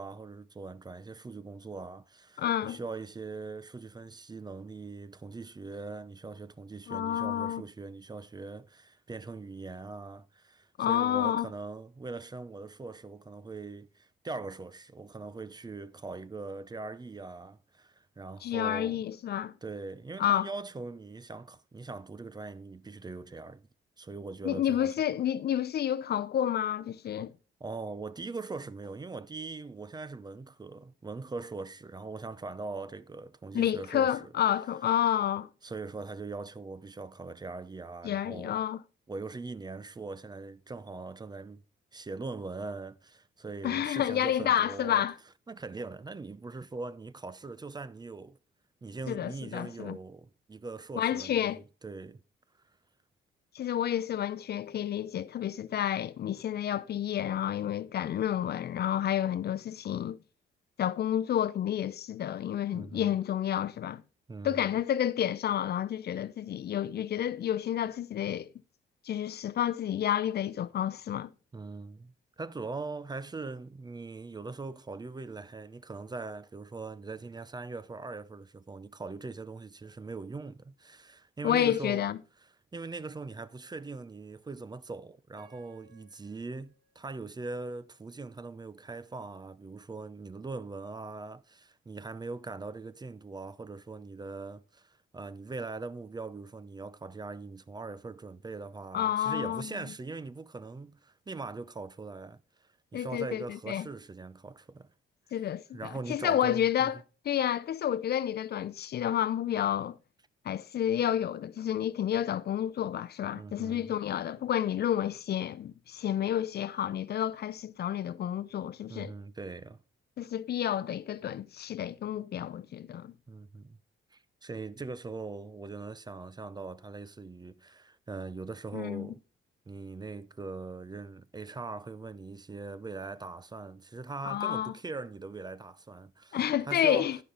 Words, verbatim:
啊，或者是做完转一些数据工作啊，你需嗯，要一些数据分析能力、统计学，你需要学统计学，你需要学数哦，学，你需要学编程语言啊。所以我可哦，能为了升我的硕士，我可能会第二个硕士，我可能会去考一个 G R E 啊，然后 G R E 是吧？对，因为他们啊，要求你想考，你想读这个专业，你必须得有 G R E，所以我觉你你不得这还是。是你你不是有考过吗？就是哦，我第一个硕士没有，因为我第一我现在是文科文科硕士，然后我想转到这个统计理学硕士，科哦，同哦所以说他就要求我必须要考个 G R E 啊，然，G R E 后哦。我又是一年硕，现在正好正在写论文，所以事情就很压力大是多。吧？那肯定的，那你不是说你考试，就算你有，你已是的，是的，经你已经是的，有一个硕士完了，你全。对其实我也是完全可以理解，特别是在你现在要毕业，然后因为赶论文，然后还有很多事情，找工作肯定也是的，因为很也很嗯哼重要，是吧？都赶在嗯这个点上了，然后就觉得自己有有觉得有寻找自己的，就是释放自己压力的一种方式嘛。嗯，它主要还是你有的时候考虑未来，你可能在比如说你在今年三月份、二月份的时候，你考虑这些东西其实是没有用的，因为我那个时候，也觉得，因为那个时候你还不确定你会怎么走，然后以及它有些途径它都没有开放啊，比如说你的论文啊，你还没有赶到这个进度啊，或者说你的。呃，你未来的目标，比如说你要考 G R E，你从二月份准备的话，其实也不哦，现实，因为你不可能立马就考出来，你需要在一对对对个合适对对。的时间考出来。是的，是的。然后你其实我觉找工，嗯得，对呀，但是我觉得你的短期的话，目标还是要有的，就是你肯定要找工作吧，是吧？这是最嗯哼，重要的。不管你论文写写没有写好，你都要开始找你的工作，是不是？嗯哼，对呀，这是必要的一个短期的一个目标，我觉得。嗯哼。所以这个时候我就能想象到，它类似于，呃，有的时候嗯，你那个人 H R 会问你一些未来打算，其实他根本不 哦，care 你的未来打算，他需要对，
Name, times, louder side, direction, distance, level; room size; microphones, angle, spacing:
voice 1, 0.0-19.0 19.6-23.7 24.0-24.9 27.6-34.2 35.6-38.6 39.1-41.6 41.9-45.1 45.5-48.4 48.8-52.2 62.7-63.1 64.3-64.7 71.5-82.1 82.7-104.9 105.7-106.9 113.3-113.9 118.9-119.8 123.3-123.8 124.1-129.2 129.7-136.4 136.6-137.1, right 3 dB, 20° right, 0.6 m, -41 dB
voice 2, 2.4-2.8 6.9-7.6 10.8-11.5 18.4-19.5 20.2-20.5 24.4-27.3 33.5-35.5 38.0-38.8 43.6-45.2 49.1-50.0 50.9-51.6 53.5-60.2 60.8-64.0 64.4-68.5 69.0-71.3 81.4-82.2 98.9-99.8 102.9-103.9 105.3-110.0 110.4-119.1 120.2-123.1 128.7-129.1 134.2-134.7 136.3-137.2, left 10 dB, 55° left, 0.5 m, -30 dB
Piano, 85.4-88.4 88.9-89.0 89.7-89.9, right 3 dB, 50° right, 2.7 m, -64 dB
14.5 x 5.7 x 3.9 m
cardioid pair, 90°, 20 cm